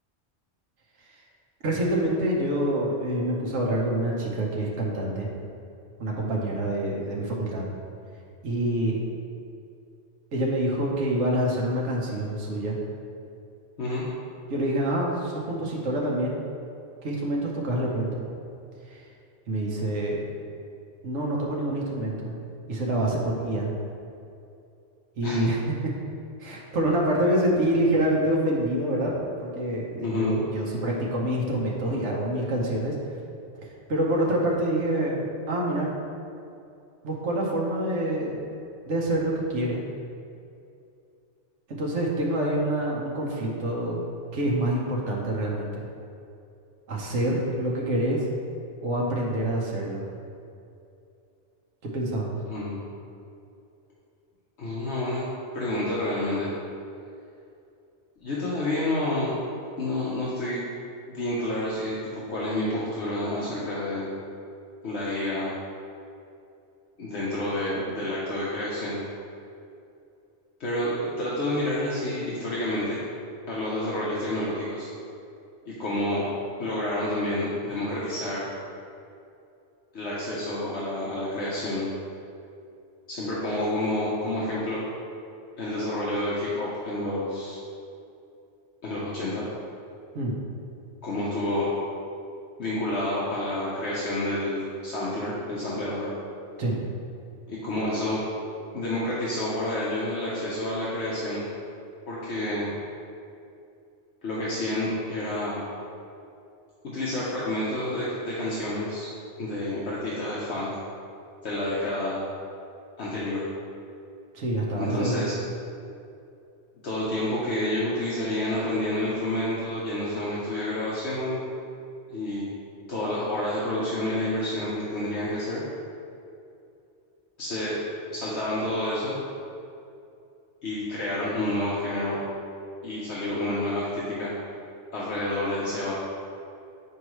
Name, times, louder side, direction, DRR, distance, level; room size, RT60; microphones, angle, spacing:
voice 1, 1.6-5.3 6.0-7.6 8.4-9.0 10.3-12.8 14.5-16.4 17.0-18.2 18.8-19.1 19.5-20.2 21.0-22.4 22.7-23.7 25.2-25.9 26.4-29.1 29.4-33.0 33.9-36.0 37.0-38.5 38.8-39.8 41.7-44.0 44.3-45.9 46.9-48.3 48.8-50.1 51.8-52.4 90.1-90.4 96.6-96.8 114.3-115.2, right 1 dB, 85° right, -3 dB, 1.2 m, -26 dB
voice 2, 30.0-30.4 52.5-52.8 54.6-55.3 55.5-56.5 58.2-59.3 59.8-60.6 61.1-64.1 64.8-65.5 67.0-69.0 70.6-73.0 73.5-74.9 75.7-76.2 76.6-78.5 79.9-81.9 83.1-84.8 85.6-87.6 88.8-89.4 91.0-91.7 92.6-96.1 97.5-98.2 98.7-101.4 102.1-102.7 104.2-105.6 106.8-109.1 109.4-110.7 111.4-112.2 113.0-113.4 114.8-115.3 116.8-121.4 122.1-122.4 122.9-125.6 127.4-127.8 128.1-129.2 130.6-132.2 132.8-134.3 134.9-135.9, left 1 dB, 70° left, -7 dB, 1.2 m, -29 dB
8.3 x 4.7 x 3.1 m, 2.6 s
omnidirectional pair, 1.2 m